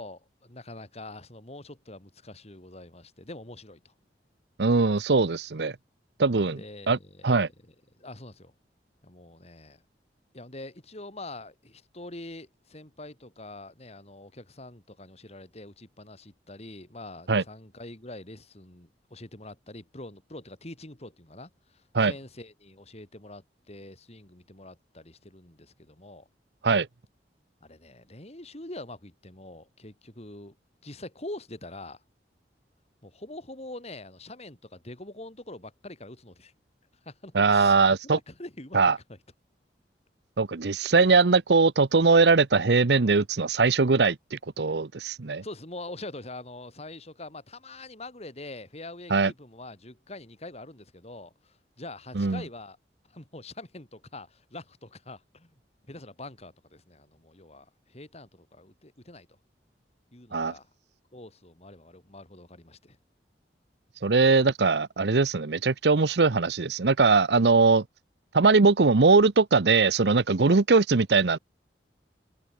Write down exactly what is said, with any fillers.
なかなかそのもうちょっとが難しゅうございまして、でも面白いと。うん、そうですね。多分、あ、はい。で、あ、そうなんですよ。もうね、いや、で、一応まあ、一人先輩とかね、あの、お客さんとかに教えられて、打ちっぱなし行ったり、まあ、に、はい。さんかいぐらいレッスン教えてもらったり、プロの、プロっていうか、ティーチングプロっていうのかな、はい。先生に教えてもらって、スイング見てもらったりしてるんですけども、はい。あれね、練習ではうまくいっても、結局、実際コース出たら、もうほぼほぼね、あの斜面とか凸凹のところばっかりから打つので、あの、ああ、そっなかなかね、うまくいか。かないと。そうか、実際にあんなこう、整えられた平面で打つのは最初ぐらいってことですね。そうです、もうおっしゃる通りです。あの、最初か、まあ、たまにまぐれで、フェアウェイキはい。ープもまあじゅっかいににかいはあるんですけど、じゃあはちかいうん。は、もう斜面とか、ラフとか、下手すらバンカーとかですね、あの、もう要は、平坦なところから打て、打てないというのあ、が、コースを回れば回る回るほど分かりまして。それ、なんか、あれですね。めちゃくちゃ面白い話ですね。なんか、あの、たまに僕もモールとかで、そのなんかゴルフ教室みたいな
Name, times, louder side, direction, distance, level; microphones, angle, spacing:
voice 1, 0.0-3.9 6.6-7.4 7.7-8.5 9.0-9.8 10.3-26.3 27.6-30.5 30.8-32.0 33.0-36.5 37.0-39.2 45.4-52.8 53.1-55.6 55.9-59.3 60.1-60.7 61.1-63.0 70.5-70.6, left 2 dB, 35° left, 3.4 m, -44 dB
voice 2, 4.6-5.7 6.2-6.6 6.9-7.0 7.2-7.5 17.3-17.4 21.9-22.1 26.6-26.9 37.3-38.2 38.7-39.0 40.4-45.4 49.1-49.3 52.1-52.4 60.3-60.5 64.0-67.8 68.3-71.4, right 4 dB, 70° right, 0.8 m, -21 dB
head